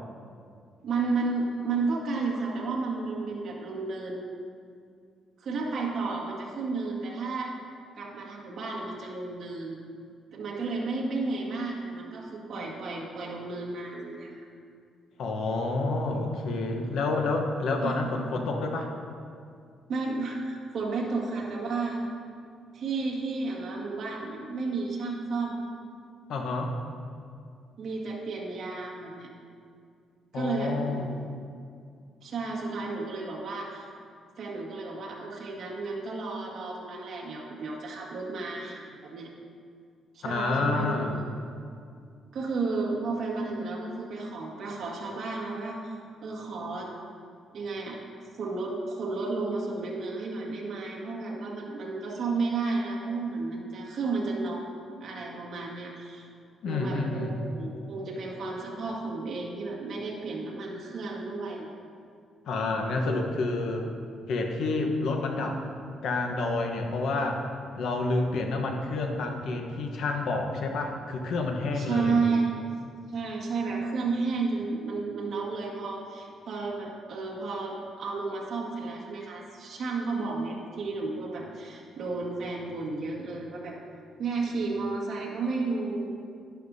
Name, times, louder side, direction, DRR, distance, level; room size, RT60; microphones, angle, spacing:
voice 1, 0.8-4.2 5.4-7.5 7.9-9.8 10.3-14.4 17.8-17.9 19.9-22.0 22.7-25.6 27.8-29.3 30.3-31.3 32.2-33.9 34.4-39.3 40.1-41.0 42.3-45.9 46.2-46.9 47.5-48.0 48.4-54.6 55.0-56.3 56.6-61.7 71.7-72.6 73.1-83.8 84.2-86.1, right 3 dB, 50° right, -3 dB, 1.9 m, -32 dB
voice 2, 15.2-18.9 26.3-26.8 30.3-31.1 40.2-41.2 56.6-57.4 62.5-63.9 64.3-65.6 66.0-67.4 67.8-72.2, left 3 dB, 65° left, 3 dB, 1.1 m, -29 dB
11.5 x 11.5 x 2.7 m, 2.3 s
cardioid pair, 145°, 0 cm